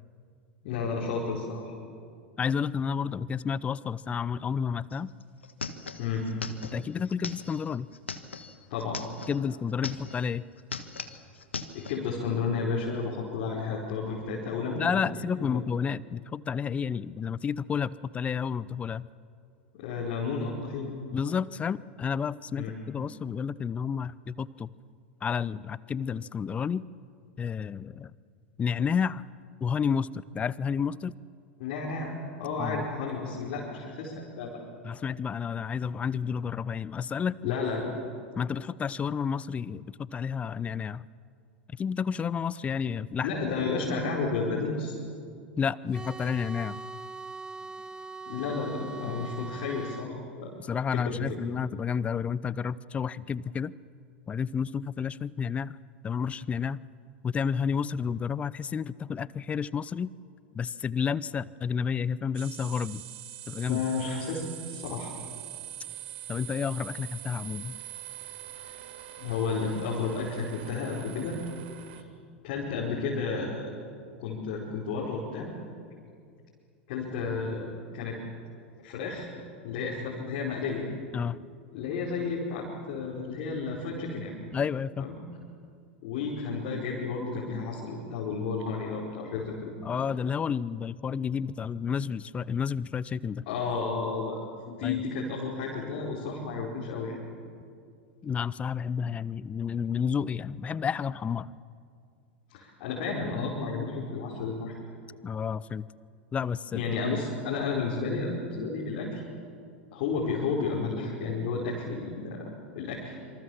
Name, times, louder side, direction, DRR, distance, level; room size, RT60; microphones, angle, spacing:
voice 1, 0.6-1.7 5.9-6.3 8.7-9.0 11.7-14.9 15.4-15.6 19.7-20.9 22.6-22.7 31.6-32.1 32.4-34.6 37.4-37.9 43.2-45.0 48.3-50.5 50.9-51.3 63.7-65.1 68.5-68.7 69.2-71.4 71.9-72.0 72.4-73.7 74.2-75.5 76.9-77.7 77.9-78.2 78.8-79.3 79.6-80.9 81.7-84.3 85.0-85.2 86.0-89.7 93.5-94.4 94.6-97.2 102.5-104.7 106.7-109.2 109.9-113.1, left 4 dB, 50° left, -4 dB, 5.0 m, -32 dB
voice 2, 2.4-5.1 6.7-7.9 9.3-10.4 14.8-19.1 21.1-24.7 25.2-26.8 27.4-28.1 28.6-29.2 29.6-31.1 32.6-32.9 34.8-37.6 38.4-41.0 41.8-43.3 45.6-46.8 50.6-53.7 54.3-55.8 56.0-56.8 57.2-60.1 60.5-63.0 63.5-63.8 66.3-67.8 81.1-81.4 84.5-85.1 89.8-93.5 94.8-95.0 98.2-101.5 105.2-105.9 106.3-106.8, left 7 dB, 20° left, 21 dB, 0.6 m, -30 dB
sound 1, 4.9-5.0 5.2-9.4 9.7-10.3 10.6-12.0, left 5 dB, 75° left, 1.5 m, -39 dB
sound 2, 45.9-50.1, right 3 dB, 15° right, 0.7 m, -41 dB
sound 3, 62.3-72.0, right 12 dB, 55° right, 1.9 m, -43 dB
26.5 x 26.0 x 7.3 m, 2.3 s
figure-of-eight pair, 90°, 6 cm